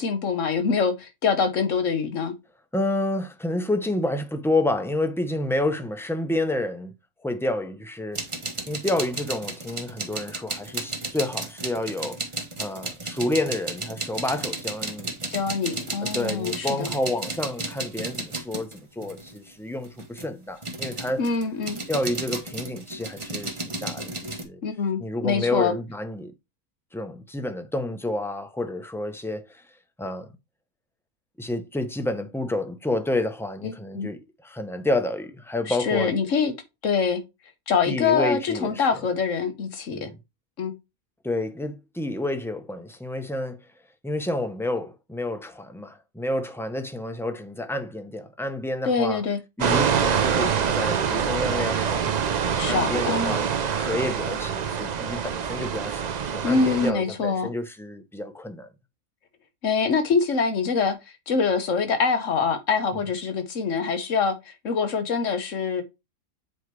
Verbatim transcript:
进步吗？有没有钓到更多的鱼呢？嗯，可能说进步还是不多吧，因为毕竟没有什么身边的人会钓鱼，就是因为钓鱼这种，我听很多人说，还是最好是要有呃熟练的人，他手把手教你。教你，哦、对你光靠网上看别人怎么说怎么做，其实用处不是很大，因为它嗯嗯钓鱼这个瓶颈期还是挺大的，就是嗯你如果没有人把你这种基本的动作啊，或者说一些呃一些最基本的步骤做对的话，你可能就很难钓到鱼。还有包括是，你可以对找一地理位个志同道置也是，合的人一起，嗯。嗯对，跟地理位置有关系，因为像因为像我没有没有船嘛，没有船的情况下，我只能在岸边钓。岸边的话，对对对，鱼可能会比在湖中央要少一点，因为岸少，边的话嗯水也比较清，所以鱼本身就比较少，从岸边嗯，钓鱼没它本身错。就是比较困难的。哎，那听起来你这个就是所谓的爱好啊，爱好或者嗯是这个技能，还需要如果说真的是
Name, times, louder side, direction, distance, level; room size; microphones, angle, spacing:
voice 1, 0.0-2.3 15.3-16.9 21.2-21.8 24.6-25.7 33.6-34.1 35.7-36.5 36.8-37.2 37.7-40.1 40.6-40.7 48.9-49.4 52.6-53.5 56.4-57.5 59.6-61.0 61.3-65.8, left 5 dB, 60° left, 1.4 m, -24 dB
voice 2, 2.7-6.9 7.2-8.2 8.7-12.2 12.6-15.2 16.0-21.2 21.9-24.6 25.0-26.3 26.9-29.6 30.0-30.3 31.4-36.2 37.9-38.9 39.9-40.1 41.2-43.7 44.0-49.2 49.6-53.4 53.7-58.7, left 1 dB, 5° left, 0.4 m, -29 dB
sound 1, 8.2-19.4 19.8-24.4, right 2 dB, 25° right, 1.1 m, -33 dB
sound 2, 49.6-56.9, right 7 dB, 70° right, 0.4 m, -25 dB
7.9 x 3.0 x 4.6 m
omnidirectional pair, 1.5 m